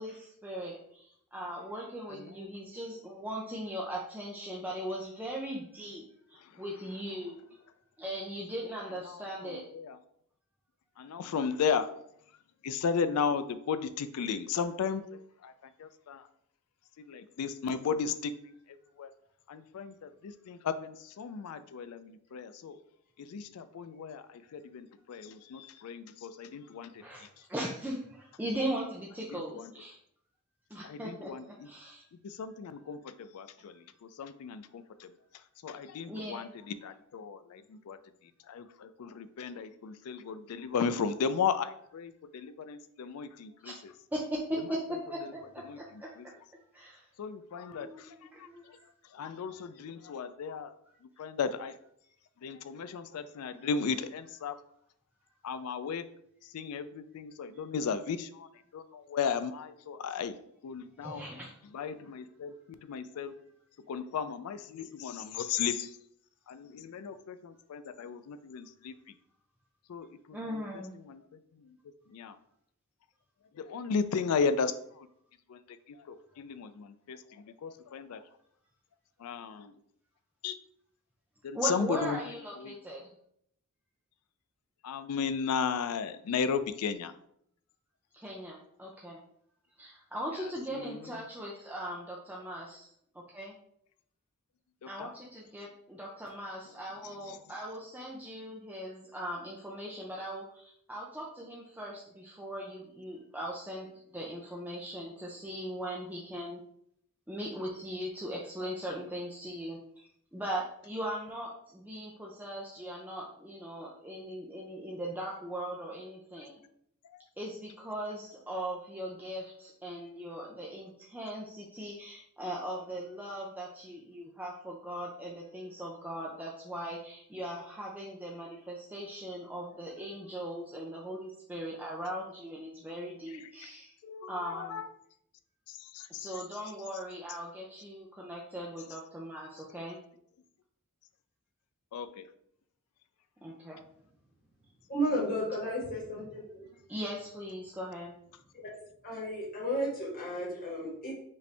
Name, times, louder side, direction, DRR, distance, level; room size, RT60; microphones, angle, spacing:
voice 1, 0.0-6.0 6.3-7.4 8.0-9.7 27.0-30.0 30.7-32.1 36.0-36.5 43.6-43.8 44.1-47.1 47.7-48.8 61.0-61.6 70.3-71.0 81.5-83.1 88.1-89.2 89.8-92.9 93.3-93.5 94.9-106.6 107.3-116.6 117.4-133.9 134.3-134.8 136.1-140.0 143.4-143.8 146.9-148.1, equal, 5° right, -4 dB, 0.5 m, -39 dB
voice 2, 9.0-10.0 11.0-11.9 12.6-15.0 15.4-15.5 15.8-16.3 17.1-18.3 19.0-19.1 19.5-22.8 23.2-27.3 29.3-29.7 30.8-31.7 32.2-35.1 35.6-38.0 38.5-43.9 45.7-45.8 46.2-46.3 47.2-48.5 49.1-50.7 51.2-51.8 52.4-54.6 55.4-56.1 56.4-58.5 58.7-60.4 60.6-61.3 61.7-63.3 63.9-66.0 66.5-68.9 69.9-70.6 70.9-71.2 71.6-71.8 72.1-72.4 73.5-75.1 75.5-78.2 79.2-79.7 80.4-80.6 81.4-82.2 82.6-82.7 84.8-87.1 90.4-91.1 94.8-95.1 97.3-97.4 133.4-133.7 134.0-134.9 135.7-136.3 141.9-142.3, left 6 dB, 80° left, 12 dB, 0.4 m, -35 dB
voice 3, 144.9-146.6 149.0-151.1, equal, 40° left, -4 dB, 1.5 m, -33 dB
5.3 x 2.6 x 3.3 m, 0.69 s
head